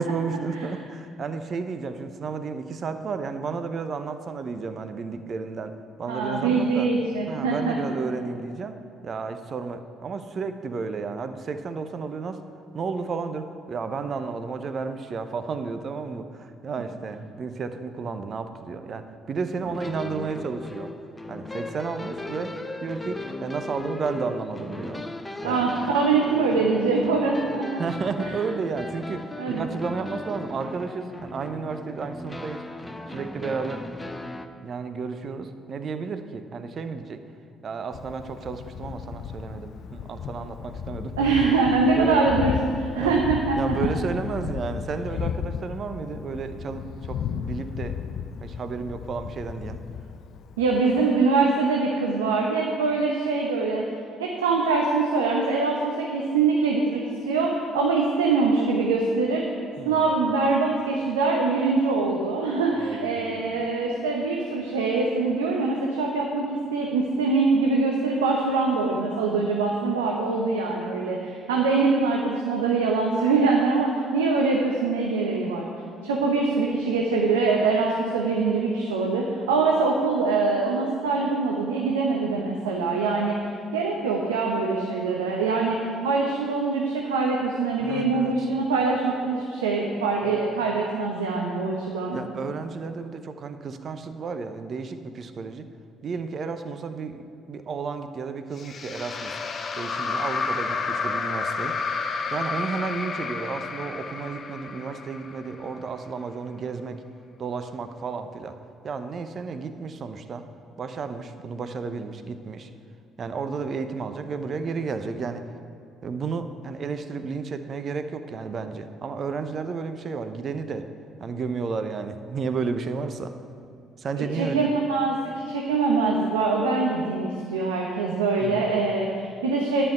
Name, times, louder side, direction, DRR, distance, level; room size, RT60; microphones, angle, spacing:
voice 1, 0.0-6.9 7.3-8.8 9.0-12.4 12.7-20.9 21.3-25.1 25.4-25.7 27.8-32.6 33.1-33.9 34.6-37.2 37.6-41.3 42.0-42.2 43.0-43.2 43.5-48.0 48.4-49.8 59.8-60.0 62.8-63.7 87.8-88.3 90.2-90.5 92.1-95.7 96.0-99.4 99.8-101.7 102.3-107.0 107.4-108.5 108.8-110.4 110.8-112.7 113.2-115.4 116.0-120.9 121.2-123.3 124.0-124.7 128.4-128.6, right 5 dB, 50° right, 9 dB, 0.7 m, -32 dB
voice 2, 6.1-7.8 25.4-27.8 28.2-28.3 29.4-29.7 41.2-43.9 50.6-53.8 54.2-59.4 59.8-66.4 66.7-75.7 76.0-92.2 124.2-125.2 125.5-129.8, right 4 dB, 85° right, -1 dB, 0.9 m, -23 dB
sound 1, 19.6-34.5, left 2 dB, 15° left, 0.7 m, -37 dB
Thunder, 37.9-51.3, left 8 dB, 60° left, 0.3 m, -34 dB
sound 2, 98.6-105.9, left 4 dB, 45° left, 0.9 m, -30 dB
10.5 x 5.6 x 7.8 m, 2.6 s
hypercardioid pair, 55°, 0 cm